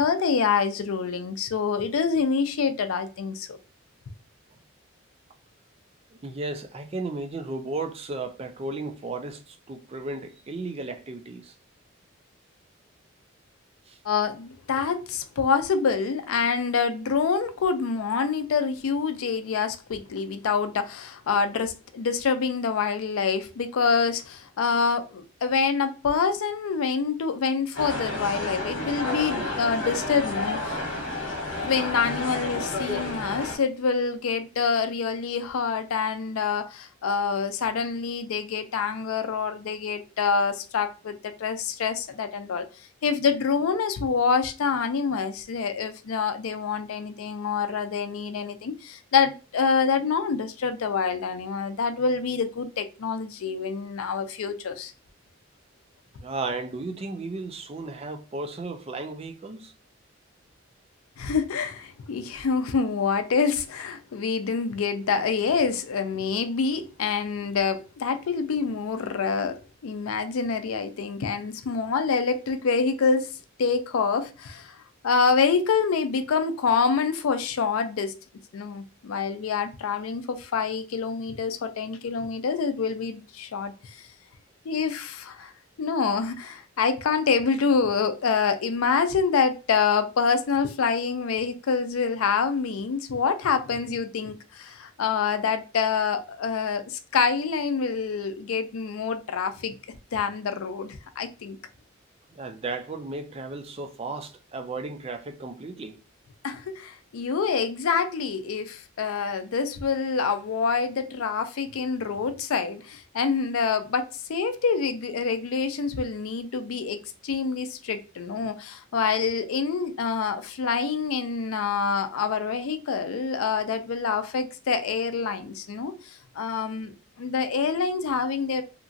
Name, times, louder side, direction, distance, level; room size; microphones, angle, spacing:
voice 1, 0.0-3.6 14.0-30.8 31.6-42.7 43.0-54.9 61.2-74.8 75.0-78.1 78.5-84.1 84.7-85.5 85.8-99.8 100.1-101.6 106.4-128.6, left 5 dB, 85° left, 0.4 m, -26 dB
voice 2, 6.2-11.5 13.9-14.0 56.2-59.7 102.3-106.0, right 3 dB, 30° right, 0.3 m, -34 dB
sound 1, 27.7-33.6, left 2 dB, 60° left, 1.3 m, -30 dB
2.9 x 2.4 x 2.5 m
head